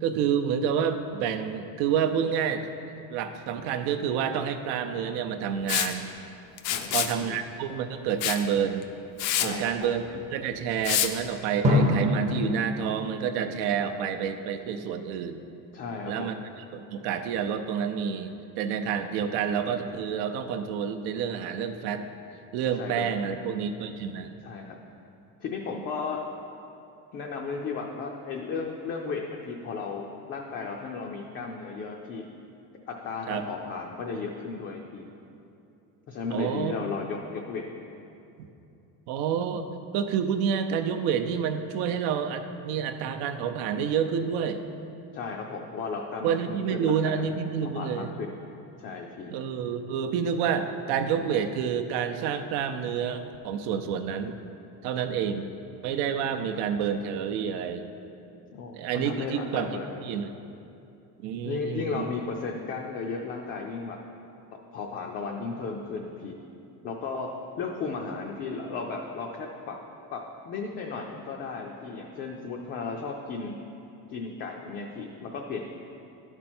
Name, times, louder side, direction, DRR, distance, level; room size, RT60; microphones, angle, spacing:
voice 1, 0.0-2.7 3.1-6.1 6.9-8.8 9.4-15.4 16.1-22.1 22.5-24.4 33.3-33.4 36.3-36.7 39.1-44.7 46.2-48.1 49.3-54.4 54.8-55.5 55.8-57.9 58.7-59.7 60.0-60.3 61.2-62.1, right 7 dB, 85° right, 8 dB, 0.6 m, -29 dB
Liquid, 5.7-5.9 6.6-7.1 8.2-8.4 8.8-8.9 9.2-9.5 10.8-11.1, left 11 dB, 90° left, 0.6 m, -26 dB
voice 2, 6.7-7.4 9.3-9.9 15.7-16.3 22.7-23.3 24.4-24.7 25.4-26.2 27.1-32.3 32.9-35.1 36.1-37.7 45.1-47.3 47.6-48.3 48.8-49.3 58.5-60.0 61.4-64.0 64.7-66.4 66.8-69.8 70.1-73.5 74.1-75.6, left 4 dB, 35° left, 1 dB, 0.4 m, -35 dB
Drum, 11.6-14.5, left 1 dB, 20° right, 0.5 m, -27 dB
11.0 x 4.5 x 4.3 m, 2.7 s
cardioid pair, 180°, 38 cm